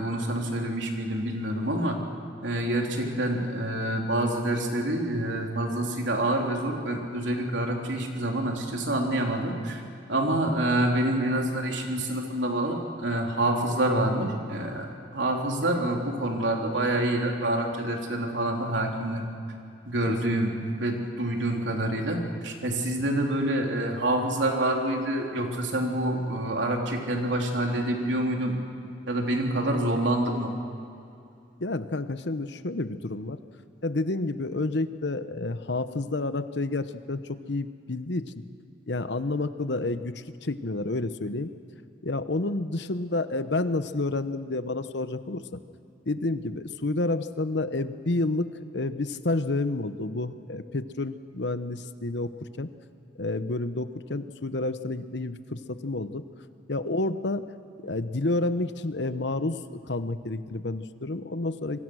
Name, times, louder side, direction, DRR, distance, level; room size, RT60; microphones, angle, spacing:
voice 1, 0.0-2.0 2.4-9.8 10.1-14.9 15.1-19.2 19.9-22.2 22.4-28.5 29.1-30.5, right 1 dB, 75° right, 1 dB, 3.5 m, -27 dB
voice 2, 20.1-20.4 31.6-33.4 33.8-38.4 38.9-41.5 42.0-45.6 46.1-52.3 52.6-52.7 53.2-56.3 56.7-57.4 57.8-61.8, left 2 dB, 65° left, 11 dB, 1.0 m, -30 dB
27.0 x 23.0 x 6.3 m, 2.6 s
head